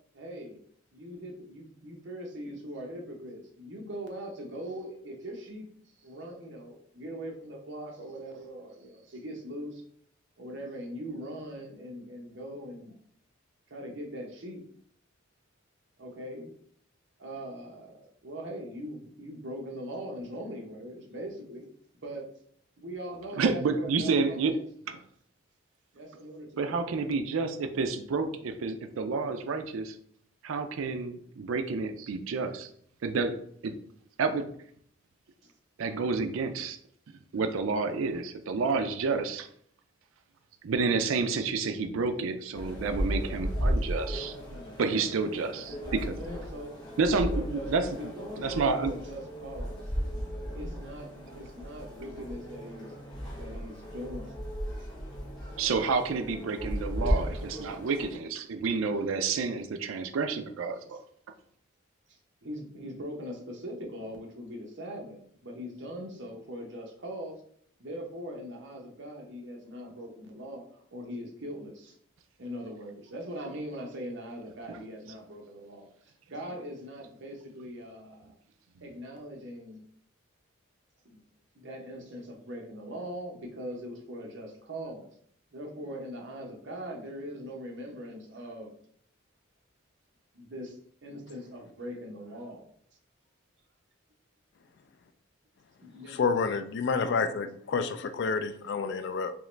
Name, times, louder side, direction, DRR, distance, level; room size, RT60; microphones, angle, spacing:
voice 1, 0.1-0.6 0.9-5.7 6.0-9.8 10.4-12.9 13.7-14.6 16.0-16.5 17.2-18.0 18.2-21.7 22.0-22.2 22.8-24.6 25.9-27.0 35.4-35.5 44.1-44.7 45.5-46.8 47.2-47.7 48.0-49.8 50.5-51.1 51.3-52.9 53.3-54.4 62.1-67.4 67.8-70.6 70.9-71.9 72.4-78.3 78.8-79.8 81.0-81.2 81.5-85.1 85.5-88.7 90.3-90.7 91.0-92.6 95.8-96.2, equal, 60° right, 1 dB, 0.8 m, -41 dB
voice 2, 23.4-24.5 24.9-25.0 26.6-30.0 30.4-32.7 33.0-33.4 33.6-33.7 34.2-34.5 35.8-36.8 37.3-39.5 40.6-44.3 44.8-46.1 47.0-47.9 48.4-48.9 55.6-61.0 74.7-74.8, right 4 dB, 75° right, 8 dB, 0.4 m, -29 dB
sound 1, 42.5-58.1, equal, 20° left, 0.8 m, -35 dB
voice 3, 96.1-99.3, left 5 dB, 55° left, 10 dB, 0.3 m, -29 dB
3.7 x 2.9 x 3.2 m, 0.62 s
head